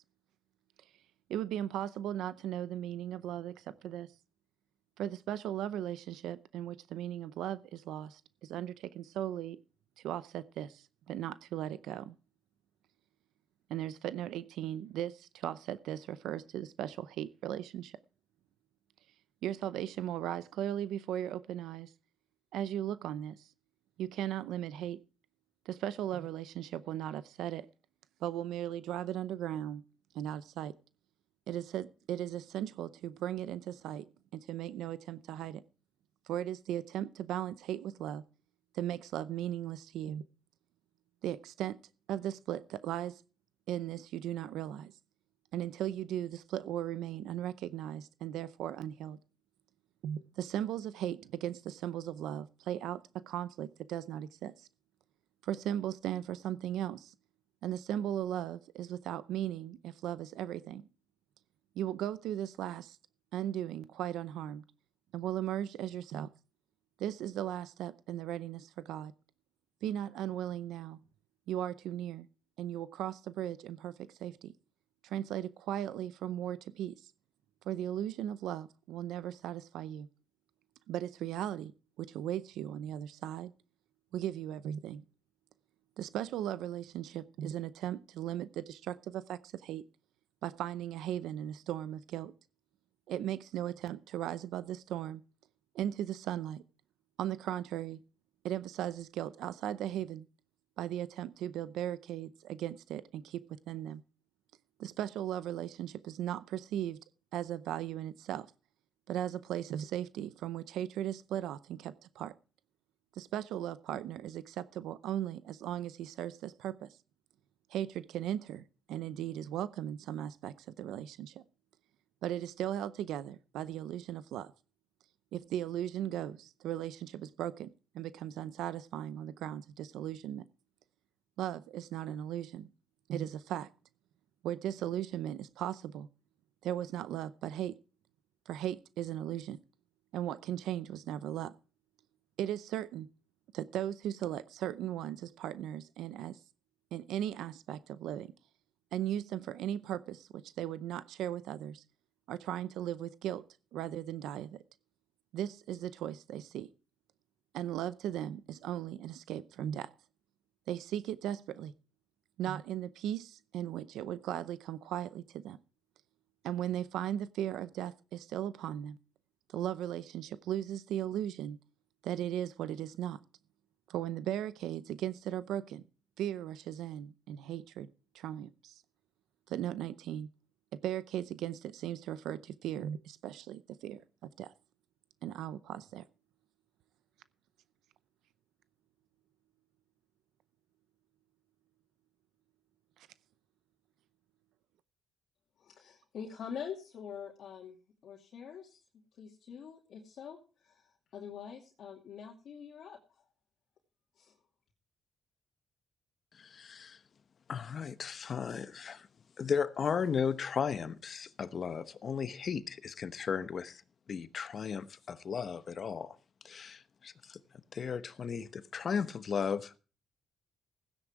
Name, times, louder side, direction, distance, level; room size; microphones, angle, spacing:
voice 1, 1.3-4.1 5.0-9.6 10.0-12.1 13.7-18.0 19.4-21.9 22.5-23.5 24.0-25.0 25.7-27.7 28.2-29.8 30.1-30.7 31.5-34.1 34.3-35.6 36.3-38.2 38.7-40.2 41.2-41.8 42.1-43.2 43.7-44.9 45.5-49.2 50.0-53.0 53.3-54.7 55.4-57.1 57.6-60.9 61.8-63.0 63.3-64.6 65.1-66.3 67.0-69.1 69.8-71.0 71.5-72.3 72.6-74.5 75.0-77.0 77.6-80.1 80.9-81.7 82.0-83.5 84.1-85.0 86.0-89.8 90.4-92.3 93.1-95.2 95.7-96.6 97.2-98.0 98.4-100.3 100.8-104.0 104.8-107.0 107.3-108.5 109.1-112.3 113.2-116.9 117.7-118.6 118.9-121.4 122.2-124.5 125.3-127.7 127.9-130.4 131.4-132.7 133.1-133.7 134.4-136.1 136.6-137.8 138.5-139.6 140.1-141.5 142.4-143.1 143.5-146.4 146.9-148.3 148.9-151.8 152.3-153.4 153.7-154.6 155.3-156.7 157.5-159.9 160.7-161.7 162.4-165.6 166.4-169.0 169.5-171.6 172.0-173.2 173.9-175.8 176.2-177.9 178.1-178.8 179.5-180.3 180.8-184.0 184.4-184.5 185.2-186.0 193.0-193.1, right 11 dB, 85° right, 0.6 m, -37 dB
voice 2, 195.6-197.8 198.0-198.8 199.2-203.0 204.2-204.4, left 7 dB, 65° left, 2.5 m, -45 dB
voice 3, 206.4-207.0 207.5-209.1 209.4-213.8 214.1-216.2 216.4-217.4 217.7-219.8, left 6 dB, 50° left, 1.0 m, -35 dB
16.0 x 9.9 x 4.7 m
cardioid pair, 90°, 0 cm